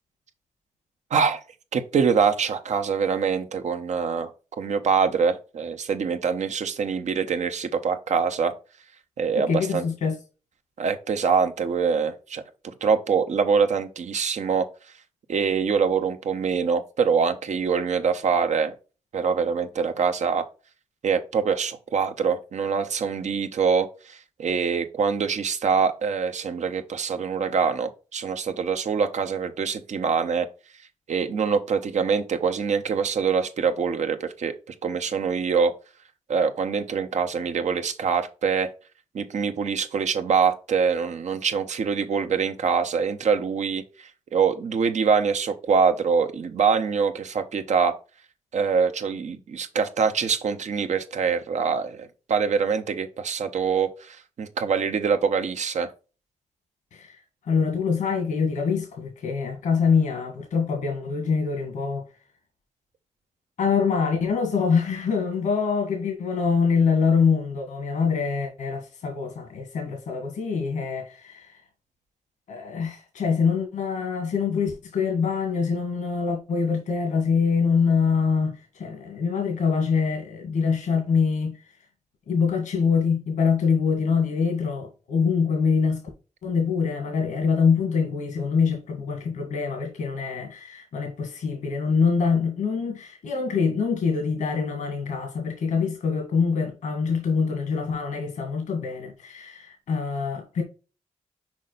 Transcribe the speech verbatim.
Ah, che periodaccio a casa veramente con, eh, con mio padre. Eh, sta diventando insostenibile tenersi papà a casa. È Perché che ti è abbastanza... successo? È pesante, que- cioè, purtroppo lavora tantissimo e io lavoro un po' meno, però anche io ho il mio da fare, però veramente la casa è proprio a soqquadro, non alza un dito e quando ci sta eh, sembra che è passato un uragano. Sono stato da solo a casa per due settimane e non ho praticamente quasi neanche passato l'aspirapolvere perché per come sono io, eh, quando entro in casa mi levo le scarpe, mi, mi pulisco le ciabatte, non, non c'è un filo di polvere in casa, entra lui, e ho due divani a soqquadro, il bagno che fa pietà, eh, c'ho i, i cartacei e scontrini per terra, eh, pare veramente che è passato un cavaliere dell'Apocalisse. Allora, tu lo sai che io ti capisco perché a casa mia purtroppo abbiamo due genitori un po' anormali, non lo so, un po' che vivono nel loro mondo. Mia madre è la stessa cosa, è sempre stata così. E, eh, cioè, se non, se non pulisco io il bagno, se non lo appoggio per terra, se non... Cioè, mia madre è capace di lasciarmi i boccacci vuoti, i barattoli vuoti, no? Di vetro, ovunque, me li nasconde pure. Magari è arrivata a un punto in cui secondo me c'è proprio qualche problema perché non è, non è possibile. Non, non dà- non- io non credo, non chiedo di dare una mano in casa perché capisco che comunque a un certo punto non ce la fa, non è che sta molto bene. Eh,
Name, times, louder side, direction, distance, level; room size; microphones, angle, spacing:
voice 1, 1.1-1.4 1.7-4.3 4.6-8.5 9.2-9.8 10.8-14.7 15.3-18.7 19.1-20.5 21.0-30.5 31.1-35.7 36.3-38.7 39.1-47.9 48.5-55.9, right 6 dB, 75° right, 0.9 m, -24 dB
voice 2, 9.3-10.1 56.9-62.1 63.6-71.6 72.5-81.6 82.3-86.0 86.4-100.6, left 5 dB, 85° left, 1.6 m, -24 dB
6.1 x 4.3 x 3.9 m
cardioid pair, 50°, 12 cm